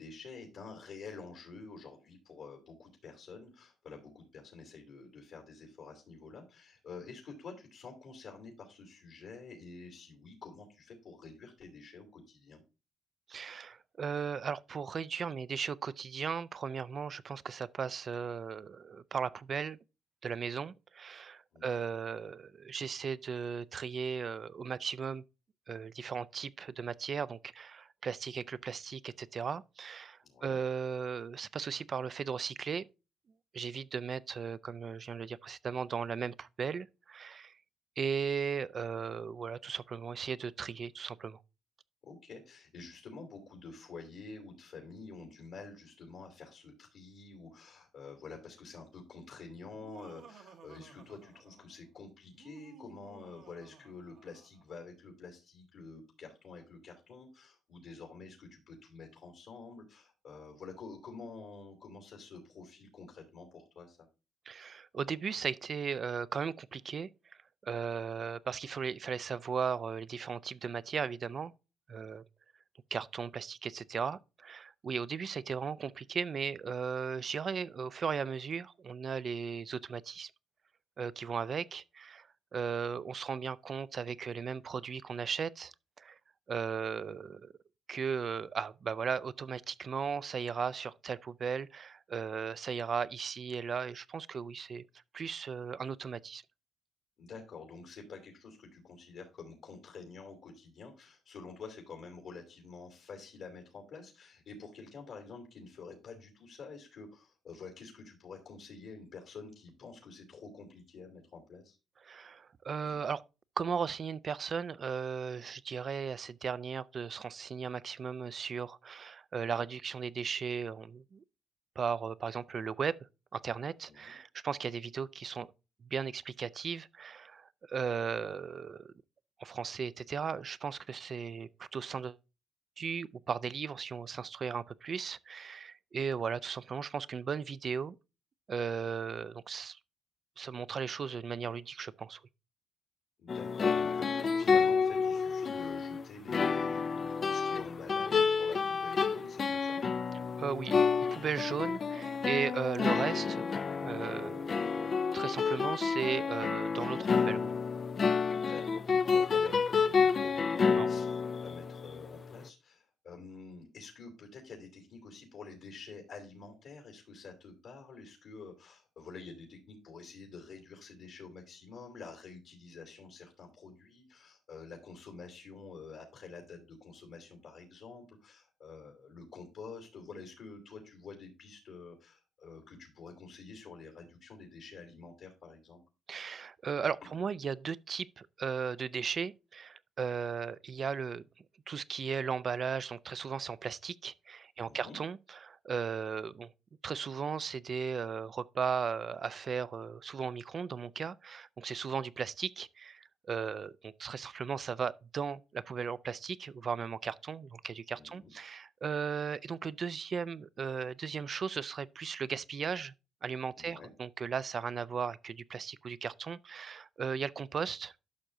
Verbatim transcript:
déchets est un réel enjeu aujourd'hui pour, heu, beaucoup de personnes. Voilà, beaucoup de personnes essayent de de faire des efforts à ce niveau-là. Heu, est-ce que toi, tu te sens concerné par ce sujet et si oui, comment tu fais pour réduire tes déchets au quotidien? Heu, alors pour réduire mes déchets au quotidien, premièrement, je pense que ça passe, heu, par la poubelle de la maison. Ouais, Heu, J'essaie de trier, heu, au maximum, heu, différents types de matières, donc plastique avec le plastique et cetera. ouais, Heu, ça passe aussi par le fait de recycler. J'évite de mettre, heu, comme, heu, je viens de le dire précédemment, dans la même poubelle et heu, voilà, tout simplement, essayer de trier, tout simplement. OK, et justement, beaucoup de foyers ou de familles ont du mal justement à faire ce tri ou, heu, voilà, parce que c'est un peu contraignant, heu heu, est-ce que toi, tu trouves que c'est compliqué? Comment, heu, voilà, est-ce que le plastique va avec le plastique, le carton avec le carton? Ou désormais, est-ce que tu peux tout mettre ensemble? Heu, voilà, co comment comment ça se profile concrètement pour toi, ça? Au début, ça a été, heu, quand même compliqué, heu, parce qu'il fallait il fallait savoir, heu, les différents types de matières évidemment, heu, donc carton, plastique et cetera. Oui, au début, ça a été vraiment compliqué, mais heu, je dirais au fur et à mesure, on a les automatismes, heu, qui vont avec. Heu, on se rend bien compte avec, heu, les mêmes produits qu'on achète, heu, que, heu, ah, bah, voilà, automatiquement, ça ira sur telle poubelle, heu, ça ira ici et là et je pense que oui, c'est plus, heu, un automatisme. D'accord, donc c'est pas quelque chose que tu considères comme contraignant au quotidien. Selon toi, c'est quand même relativement facile à mettre en place. Et pour quelqu'un, par exemple, qui ne ferait pas du tout ça, est-ce que, heu, voilà, qu'est-ce que tu pourrais conseiller à une personne qui pense que c'est trop compliqué à mettre en place? Heu, alors comment renseigner une personne? Heu, je dirais à cette dernière de se renseigner un maximum sur, heu, la réduction des déchets en par, heu, par exemple, le web, internet. Mmh. Je pense qu'il y a des vidéos qui sont bien explicatives, heu, en français et cetera. Je pense que c'est plutôt simple dessus ou par des livres si on veut s'instruire un peu plus et voilà, tout simplement, je pense qu'une bonne vidéo, heu, donc ç ça montrera les choses d'une manière ludique, je pense, oui. D'accord, donc heu, finalement, en fait, il suffit de jeter les tout ce qui est emballage dans la poubelle jaune, c'est bien ça? Heu, oui, une poubelle jaune et heu, le reste, heu, très simplement, c'est, heu, dans l'autre poubelle, oui. D'accord. Bon, bah, là, tu as il y a des techniques à mettre, heu, en place. Hem, est-ce que peut-être il y a des techniques aussi pour les déchets alimentaires? Est-ce que ça te parle? Est-ce que, heu, voilà, il y a des techniques pour essayer de réduire ces déchets au maximum, la réutilisation de certains produits, heu, la consommation, heu, après la date de consommation, par exemple, heu, le compost? Voilà, est-ce que toi, tu vois des pistes, heu heu, que tu pourrais conseiller sur les réductions des déchets alimentaires, par exemple? Heu, alors pour moi, il y a deux types, heu, de déchets. Heu, il y a le tout ce qui est l'emballage, donc très souvent c'est en plastique et en Mmh. carton. Heu, bon, très souvent c'est des, heu, repas, heu, à faire, heu, souvent au micro-ondes dans mon cas, donc c'est souvent du plastique. Heu, donc très simplement ça va dans la poubelle en plastique, voire même en carton, dans le cas du carton. Mmh. Heu et donc le deuxième e heu, chose, ce serait plus le gaspillage alimentaire, Ouais. donc heu, là ça a rien à voir avec du plastique ou du carton. Heu, il y a le compost.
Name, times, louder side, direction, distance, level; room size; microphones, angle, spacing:
voice 1, 0.0-12.6 21.5-21.7 30.2-30.6 42.0-64.0 97.2-111.8 112.8-113.0 123.9-124.2 143.2-149.8 158.4-185.8 187.0-187.1 194.6-195.0 208.0-208.3 213.6-213.9, left 4 dB, 70° left, 2.7 m, -49 dB
voice 2, 13.3-19.8 20.2-25.2 25.7-32.8 33.5-37.5 38.0-41.4 64.5-67.1 67.6-71.5 71.9-72.2 72.9-80.3 81.0-82.3 82.5-86.2 86.5-87.5 87.9-94.8 95.1-96.4 112.0-113.2 113.6-121.2 121.8-123.0 123.3-125.5 125.9-128.9 129.4-132.2 132.8-138.0 138.5-139.8 140.4-142.2 150.4-150.8 151.1-153.4 153.7-157.5 160.7-160.9 186.1-191.3 191.7-196.5 196.8-212.9 213.2-217.9, right 6 dB, 50° right, 0.4 m, -36 dB
Laughter, 49.7-51.8 52.3-54.6, right 6 dB, 65° right, 1.1 m, -55 dB
String Serenade, 143.3-162.2, left 5 dB, 45° left, 0.4 m, -30 dB
11.5 x 6.1 x 2.6 m
cardioid pair, 90°, 0 cm